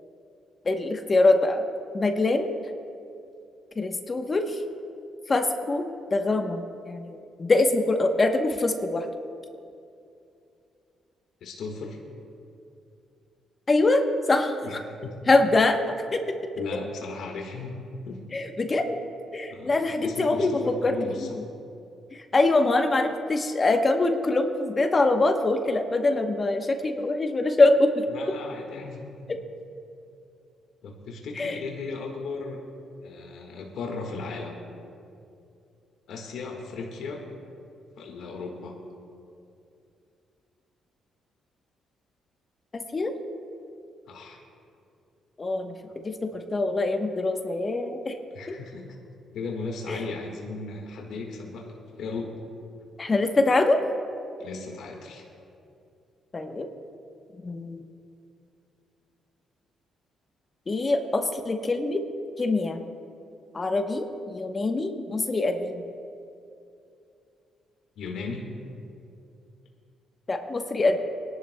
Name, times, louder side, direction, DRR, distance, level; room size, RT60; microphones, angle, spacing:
voice 1, 0.7-1.6 1.9-2.5 3.8-4.6 5.3-9.1 13.7-14.0 14.3-14.6 15.3-15.8 16.1-16.2 18.3-19.0 19.3-20.9 21.3-21.4 22.1-28.0 31.4-31.6 42.7-43.1 45.4-45.7 46.0-48.1 48.5-48.6 49.9-50.1 53.0-53.8 56.3-56.7 57.4-57.8 60.7-62.0 62.4-62.8 63.5-65.8 70.3-71.0, left 2 dB, 30° left, 5 dB, 1.0 m, -24 dB
voice 2, 11.4-12.0 14.6-15.2 16.6-17.8 18.0-18.2 19.5-21.3 28.1-29.4 30.8-32.6 33.0-34.6 36.1-37.2 38.0-38.7 44.1-44.4 48.3-48.9 49.3-52.4 54.4-55.2 68.0-68.5, left 4 dB, 75° left, 0 dB, 1.6 m, -36 dB
25.5 x 11.0 x 2.2 m, 2.6 s
cardioid pair, 90°, 0 cm